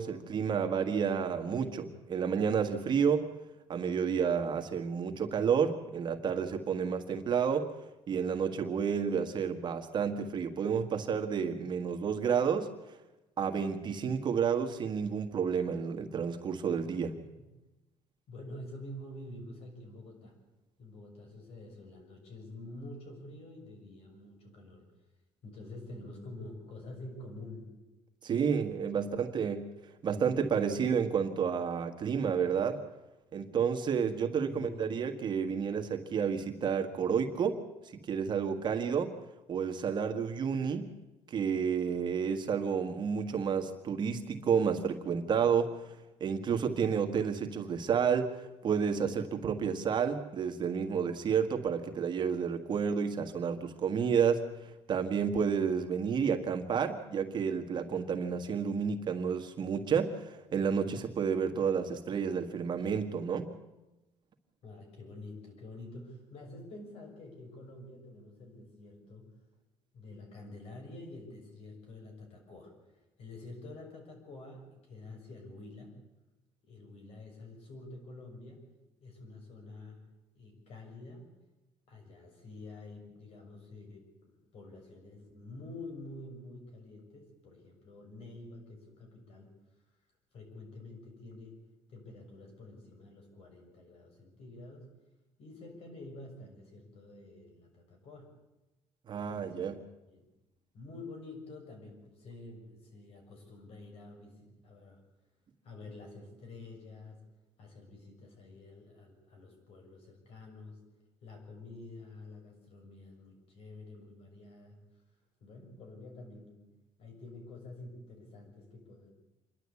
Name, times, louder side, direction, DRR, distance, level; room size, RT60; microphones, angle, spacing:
voice 1, 0.0-3.3 3.7-7.7 8.1-12.7 13.4-17.2 28.2-29.6 30.0-32.8 33.3-37.6 37.9-39.1 39.5-40.9 41.3-45.7 46.2-54.4 54.9-63.5 99.1-99.8, right 6 dB, 40° right, 5 dB, 1.7 m, -30 dB
voice 2, 18.3-20.4 20.8-24.8 25.4-27.7 28.9-29.1 34.5-35.0 64.6-69.3 69.9-72.7 73.2-75.9 76.6-78.6 79.0-80.0 80.3-81.2 81.9-89.5 90.3-91.6 91.9-94.9 95.4-98.3 99.1-99.7 100.1-100.3 100.7-105.0 105.6-107.2 107.6-110.8 111.2-114.8 115.4-116.6 117.0-119.1, left 2 dB, 60° left, 3 dB, 6.6 m, -48 dB
27.0 x 11.5 x 8.4 m, 1.0 s
cardioid pair, 135°, 11 cm